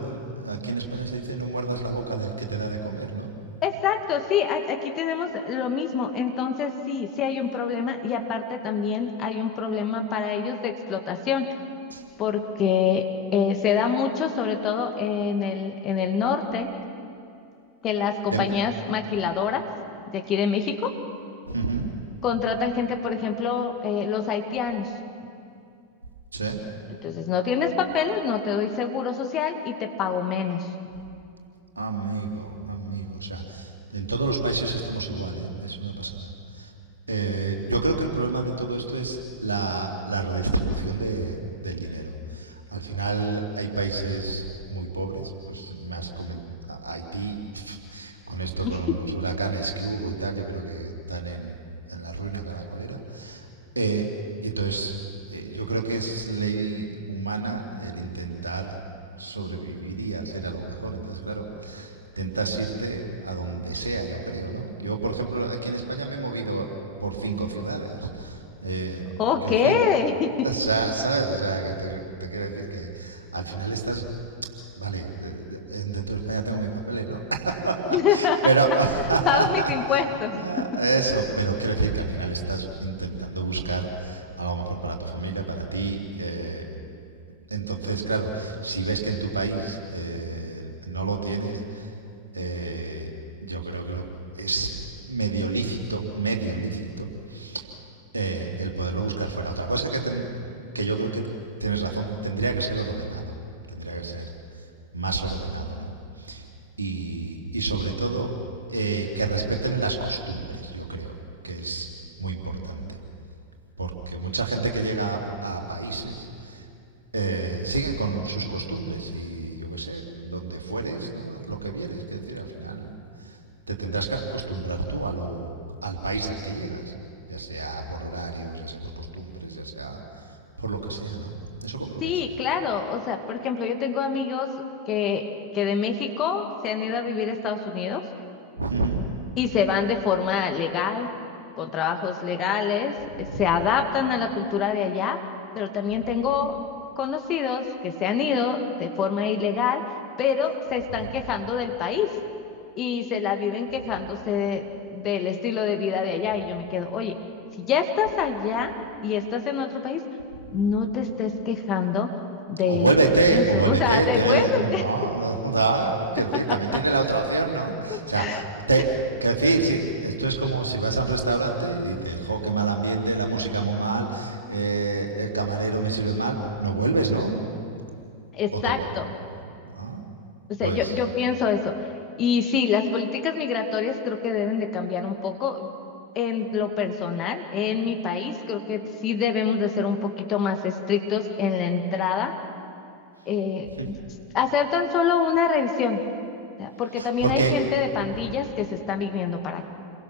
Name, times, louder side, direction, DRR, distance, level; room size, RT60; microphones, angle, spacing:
voice 1, 0.0-3.3 11.9-12.0 18.3-18.4 21.5-21.9 26.3-26.6 31.8-36.3 36.5-36.7 37.1-44.4 44.7-46.4 46.7-51.6 51.9-53.4 53.7-54.1 54.4-55.0 55.3-58.8 59.2-66.7 67.0-69.1 69.4-69.8 70.4-74.0 74.8-80.0 80.3-86.8 87.5-91.9 92.3-93.1 93.4-94.1 94.3-97.6 98.1-100.2 100.7-101.3 101.6-103.2 103.7-104.3 104.9-106.4 106.8-108.4 108.7-111.1 111.4-111.9 112.2-113.0 113.8-116.6 117.1-122.9 123.2-123.4 123.7-125.5 125.8-126.9 127.3-130.2 130.6-131.4 131.6-132.1 138.6-139.1 143.3-143.4 151.0-151.1 162.7-168.9 169.2-177.5 178.5-178.9 179.4-180.0 180.6-181.0 193.8-193.9 197.0-197.7, right 3 dB, 75° right, 2 dB, 2.6 m, -28 dB
voice 2, 3.6-11.5 12.2-13.0 13.3-16.7 17.8-19.6 20.1-20.9 22.2-24.9 27.0-30.7 48.6-49.0 69.2-70.5 77.9-78.4 79.3-80.5 132.0-134.5 134.9-135.3 135.5-138.0 139.4-141.1 141.6-145.2 145.5-146.6 147.0-149.8 150.2-152.1 152.8-154.6 154.9-157.1 157.6-158.7 159.0-160.0 160.5-162.1 162.5-162.9 163.3-164.8 167.9-168.4 178.3-179.1 180.6-181.7 182.2-185.7 186.2-192.3 193.3-194.0 194.3-196.0 196.6-199.6, left 6 dB, 30° left, 4 dB, 2.3 m, -25 dB
28.5 x 22.5 x 6.1 m, 2.4 s
figure-of-eight pair, 90°, 0 cm